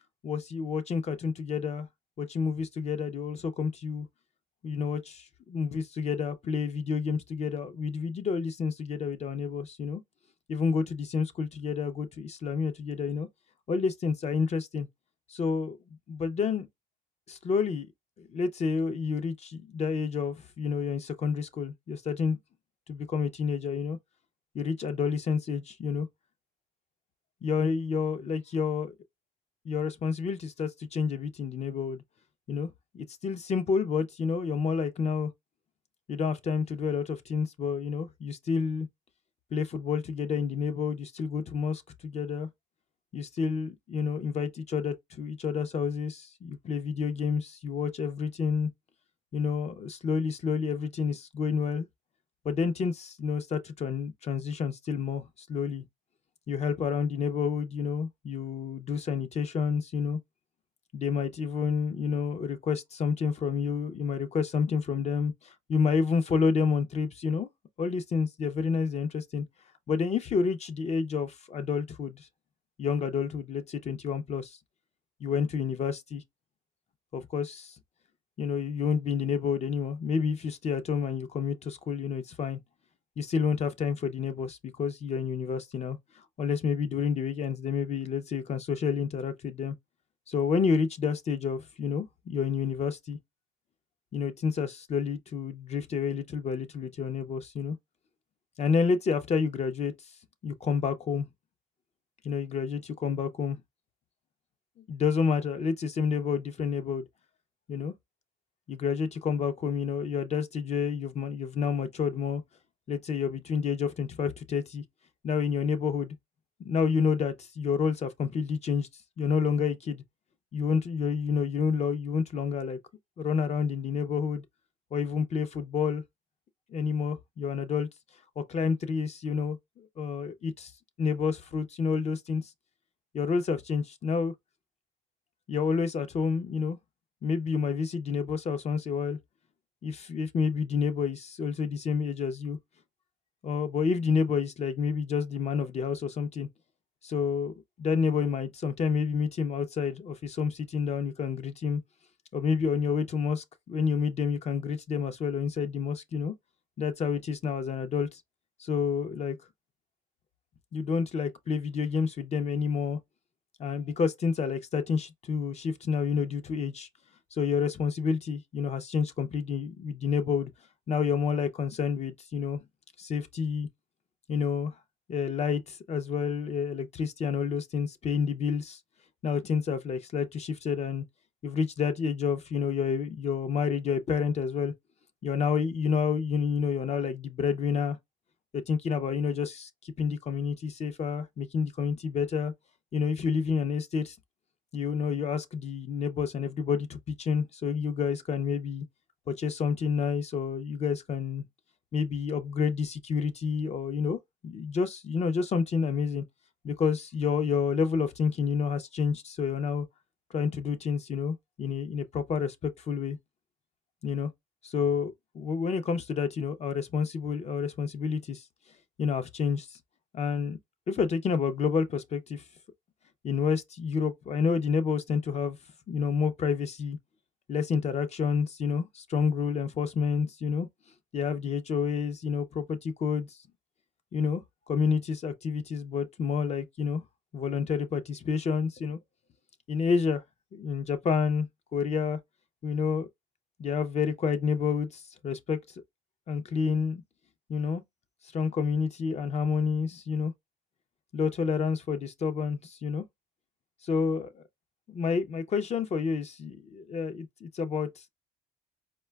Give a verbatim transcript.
was you watching cartoon together, watching movies together. They also come to you, you know, watch movies together, play video games together. We, we did all these things together with our neighbors, you know, even go to the same school together, go to Islamia together, you know. All these things are interesting. So, but then slowly, let's say you reach the age of, you know, you're in secondary school, you're starting to become a teenager, you know, you reach adolescence age, you know, your your like your your responsibility starts to change a bit in the neighborhood. You know, it's still simple, but you know, you're more like now you don't have time to do a lot of things, but you know, you still play football together in the neighborhood, you still go to mosque together, you still, you know, invite each other to each other's houses, you play video games, you watch everything, you know, slowly, slowly everything is going well. But then things, you know, start to tran- transition still more slowly. You help around the neighborhood, you know, you do sanitations, you know, they might even, you know, request something from you, you might request something from them, you might even follow them on trips, you know, all these things, they're very nice, they're interesting. But then if you reach the age of adulthood, young adulthood, let's say twenty-one plus, you went to university, of course, you know, you won't be in the neighborhood anymore. Maybe if you stay at home and you commute to school, you know, it's fine. You still won't have time for the neighbors because you're in university now. Unless maybe during the weekends, then maybe, let's say, you can socially interact with them. So when you reach that stage of, you know, you're in university, you know, things are slowly to drift away little by little with your neighbors, you know. And then let's say after you graduate, you come back home. You know, you graduate, you come back home. It doesn't matter. Let's say same neighborhood, different neighborhood, you know. You graduate, you come back home, you know, you're at that stage where you've ma- you've now matured more. Let's say you're between the age of twenty-five to thirty now in your neighborhood. Now you know that your roles have completely changed. You're no longer a kid. You won't you you know you don't lo- you won't longer like run around in the neighborhood or even play football anymore. You're an adult, or climb trees, you know, uh, eat neighbors fruits, you know, all those things. Your roles have changed now. You're always at home, you know. Maybe you might visit the neighbor's house once a while, if if maybe the neighbor is also the same age as you, or but if the neighbor is like maybe just the man of the house or something, so that neighbor, you might sometime maybe meet him outside of his home sitting down, you can greet him. Or maybe on your way to mosque, when you meet them, you can greet them as well, or inside the mosque, you know. That's how it is now as an adult. So like, you don't like play video games with them anymore, and because things are like starting sh- to shift now, you know, due to age. So your responsibility, you know, has changed completely with the neighborhood. Now you're more like concerned with, you know, safety, you know, uh, light as well, uh, electricity and all those things, paying the bills. Now things have like slightly shifted, and you've reached that age of, you know, you're you're married, you're a parent as well. You're now, you know, you, you know, you're now like the breadwinner. You're thinking about, you know, just keeping the community safer, making the community better. You know, if you live in an estate, you know, you ask the neighbors and everybody to pitch in, so you guys can maybe purchase something nice, or you guys can maybe upgrade the security, or you know, just, you know, just something amazing, because your your level of thinking, you know, has changed. So you're now trying to do things, you know, in a in a proper respectful way, you know. So w- when it comes to that, you know, our responsible our responsibilities, you know, have changed. And if we're talking about global perspective, in West Europe, I know the neighbors tend to have, you know, more privacy, less interactions, you know, strong rule enforcement, you know, they have the H O As, you know, property codes, you know, communities activities, but more like, you know, voluntary participations, you know. In Asia, in Japan, Korea, you know, they have very quiet neighborhoods, respect and clean, you know, strong community and harmonies, you know, low tolerance for disturbance, you know. So my my question for you is, uh, it, it's about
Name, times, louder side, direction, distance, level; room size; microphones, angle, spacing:
voice 1, 0.2-1.9 2.2-4.1 4.6-10.0 10.5-13.3 13.7-14.9 15.3-15.8 16.1-16.7 17.3-17.9 18.2-22.4 22.9-24.0 24.5-26.1 27.4-28.9 29.7-32.0 32.5-35.3 36.1-38.9 39.5-42.5 43.1-48.7 49.3-51.9 52.4-55.8 56.5-60.2 60.9-67.5 67.8-69.4 69.9-72.3 72.8-74.6 75.2-76.2 77.1-77.8 78.4-82.6 83.2-86.0 86.4-89.7 90.3-93.2 94.1-97.8 98.6-100.1 100.4-101.3 102.2-103.6 104.9-107.0 107.7-107.9 108.7-112.4 112.9-114.8 115.2-116.2 116.6-118.9 119.2-120.0 120.5-122.8 123.2-124.4 124.9-126.0 126.7-127.9 128.4-130.7 131.0-132.5 133.1-134.3 135.5-136.8 137.2-139.2 139.8-142.6 143.4-146.5 147.0-151.8 152.3-156.3 156.8-158.2 158.6-159.4 160.7-163.0 163.6-166.9 167.3-170.5 170.9-172.6 173.0-173.7 174.3-174.8 175.1-178.8 179.2-181.0 181.4-184.7 185.2-188.0 188.7-192.5 192.9-194.2 194.7-198.8 199.4-201.4 201.9-206.2 206.6-209.9 210.3-213.2 214.0-214.3 214.6-218.5 219.0-219.8 220.1-220.6 220.9-222.4 223.2-225.6 225.9-227.0 227.5-230.7 231.1-233.4 234.1-237.0 237.3-239.0 239.7-240.2 240.5-242.2 242.6-243.1 243.6-245.8 246.3-247.0 247.5-247.8 248.3-250.3 251.1-253.0 253.8-254.4 254.9-258.1, left 6 dB, 40° left, 0.5 m, -29 dB
4.3 x 2.2 x 2.2 m
cardioid pair, 110°, 17 cm